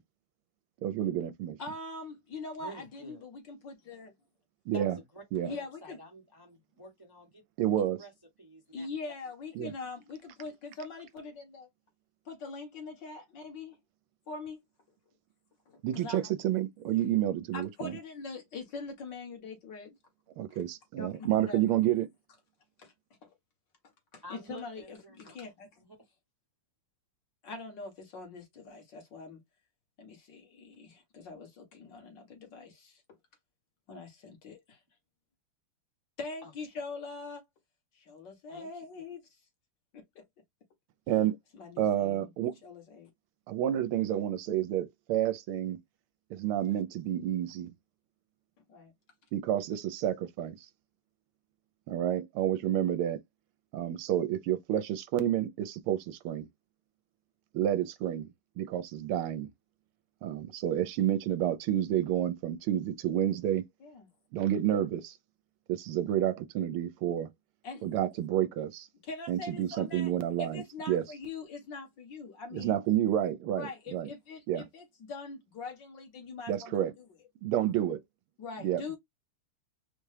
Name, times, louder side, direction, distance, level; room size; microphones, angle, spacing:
voice 1, 0.8-1.6 4.7-5.0 5.3-5.5 7.6-8.0 9.6-9.7 15.8-18.0 20.4-22.1 41.1-41.4 41.8-42.5 43.5-45.8 46.3-47.7 49.3-50.6 51.9-53.2 53.7-56.5 57.5-58.3 58.6-59.5 60.2-63.6 64.3-65.2 65.7-67.3 67.8-68.9 69.3-71.0 72.5-74.1 74.5-74.6 76.5-76.9 77.4-78.0 78.6-79.0, right 11 dB, 80° right, 1.5 m, -29 dB
voice 2, 1.6-4.1 5.4-6.0 8.7-11.7 12.3-13.8 14.3-14.6 15.9-16.2 17.5-20.0 21.0-21.8 22.8-22.9 23.2-23.3 24.1-25.9 27.4-29.4 30.0-33.0 33.9-34.8 36.2-37.4 37.9-39.2 39.9-40.2 41.5-42.3 42.6-43.1 48.7-48.9 63.8-64.1 67.6-67.8 69.0-70.1 70.4-72.8 73.6-77.1 78.4-79.0, left 3 dB, 60° left, 2.0 m, -43 dB
voice 3, 2.6-3.2 4.7-5.2 5.5-7.4 8.0-8.1 8.4-8.9 24.2-25.4 25.8-26.1 36.4-36.5 38.5-38.8, right 1 dB, 15° right, 0.8 m, -48 dB
4.3 x 2.3 x 3.2 m
omnidirectional pair, 2.4 m